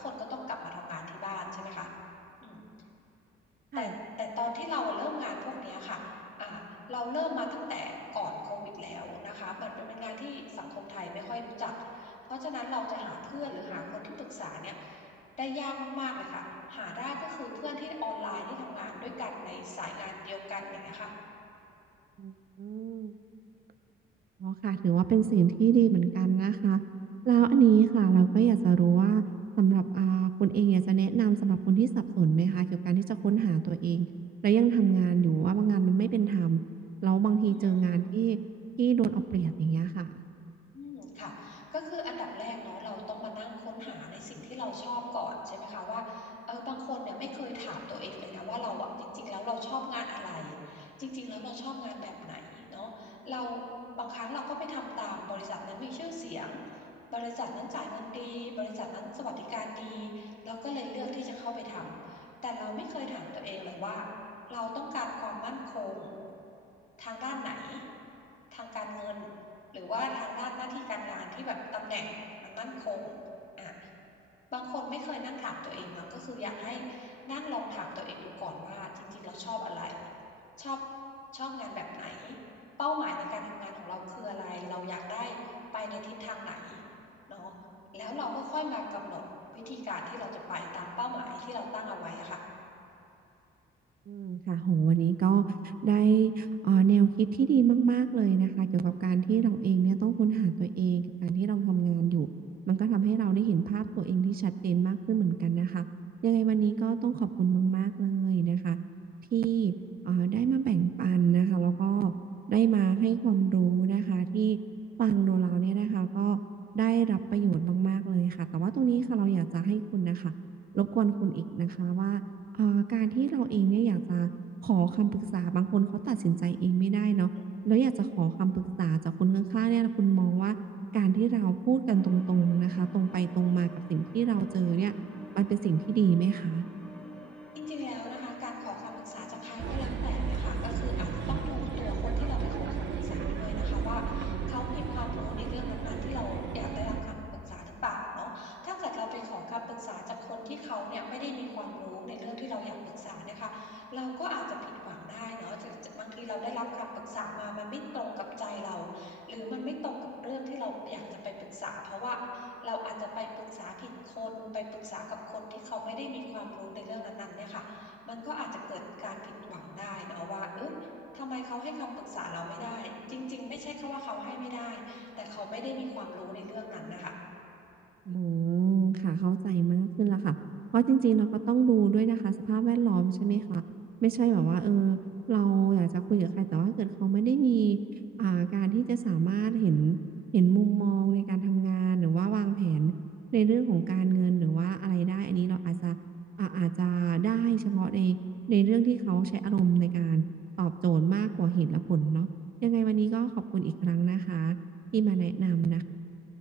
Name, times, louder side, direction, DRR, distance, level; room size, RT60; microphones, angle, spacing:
voice 1, 0.0-1.9 2.4-2.6 3.7-3.9 4.2-6.6 6.9-15.1 15.4-21.1 37.5-37.8 40.7-53.6 53.9-64.0 64.5-66.1 67.0-67.8 68.5-69.3 69.7-72.1 72.4-73.1 73.6-73.9 74.5-80.0 80.6-80.8 81.3-82.4 82.8-86.8 87.3-87.5 87.9-89.2 89.5-92.4 127.4-127.5 134.6-134.9 137.5-147.2 147.5-170.7 171.1-177.1, left 2 dB, 40° left, -1 dB, 3.2 m, -38 dB
voice 2, 22.2-23.1 24.4-26.8 27.3-29.2 29.6-34.1 34.4-36.6 37.0-38.4 38.8-40.2 94.1-95.4 95.8-102.3 102.7-105.9 106.2-108.8 109.3-109.7 110.0-112.1 112.5-114.6 115.0-116.4 116.7-120.3 120.7-122.2 122.6-124.3 124.6-127.3 127.6-130.6 130.9-134.9 135.4-136.6 178.1-180.3 180.7-183.6 184.0-185.0 185.3-187.8 188.2-190.0 190.3-192.9 193.3-196.0 196.4-198.2 198.5-200.2 200.6-202.3 202.6-204.6 204.9-205.8, right 7 dB, 50° right, 11 dB, 0.6 m, -26 dB
sound 1, 131.9-140.6, equal, 5° left, 1.9 m, -48 dB
sound 2, 139.6-147.0, right 6 dB, 65° right, 1.0 m, -33 dB
23.5 x 17.5 x 2.3 m, 2.8 s
cardioid pair, 90°, 20 cm